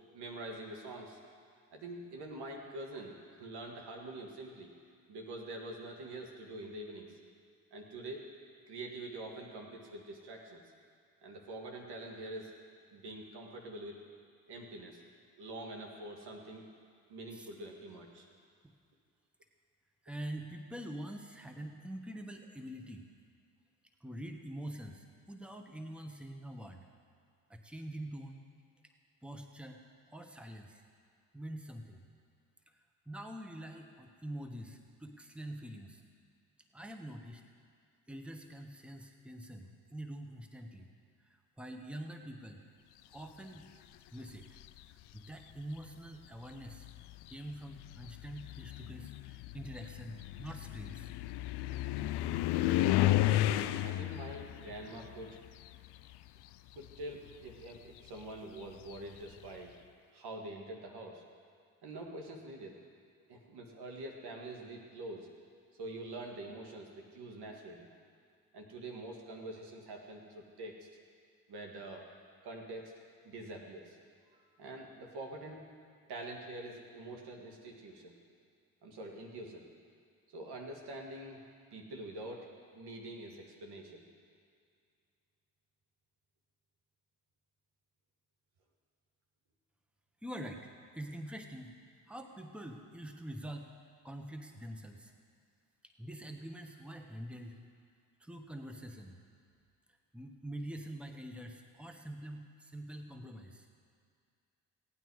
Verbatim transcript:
memorizing the songs. I think even my cousin learned harmonium simply because there was nothing else to do in the evenings. And today, creativity often competes with distractions. And the forgotten talent here is being comfortable with emptiness long enough for something meaningful to emerge. And people once had an incredible ability to read emotions without anyone saying a word. A change in tone, posture, or silence meant something. Now we rely on emojis to explain feelings. I have noticed elders can sense tension in a room instantly, while younger people often miss it. That emotional awareness came from constant face-to-face interaction, not screens. I think my grandma could, could tell if, if someone was worried just by how they entered the house. And no questions needed. Means earlier families lived close, so you learned the emotions, the cues naturally. And today most conversations happen through text, where the context disappears. And the forgotten talent here is emotional institution. I'm sorry, intuition. So understanding people without needing its explanation. You are right. It's interesting how people used to resolve conflicts themselves. Disagreements were handled through conversation, m- mediation by elders, or simple, simple compromise.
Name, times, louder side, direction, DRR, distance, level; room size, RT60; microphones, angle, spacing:
voice 1, 0.1-1.2 1.7-4.7 5.1-7.2 7.7-8.3 8.7-10.6 11.2-12.5 12.9-14.1 14.5-15.0 15.4-16.7 17.1-18.3 53.0-55.4 56.7-59.7 60.1-61.2 61.8-62.8 63.3-65.3 65.7-67.9 68.5-70.9 71.5-72.0 72.4-72.9 73.2-74.0 74.3-75.6 76.1-78.2 78.8-79.7 80.3-81.4 81.7-84.0, right 2 dB, 75° right, 1 dB, 1.9 m, -45 dB
voice 2, 20.0-23.1 24.0-26.9 27.5-28.4 29.2-29.8 30.1-30.8 31.3-32.1 32.7-36.0 36.7-37.4 38.1-40.9 41.6-42.6 43.1-43.7 44.1-44.5 44.9-46.9 47.3-51.1 90.2-91.7 92.1-93.7 94.0-95.1 96.0-97.6 98.2-99.2 100.1-103.7, right 1 dB, 5° right, 4 dB, 1.2 m, -45 dB
sound 1, 44.3-44.8 45.8-45.9 46.5-56.4 56.7-59.3, left 15 dB, 75° left, 0.5 m, -34 dB
17.0 x 8.9 x 4.8 m, 2.2 s
supercardioid pair, 60°, 40 cm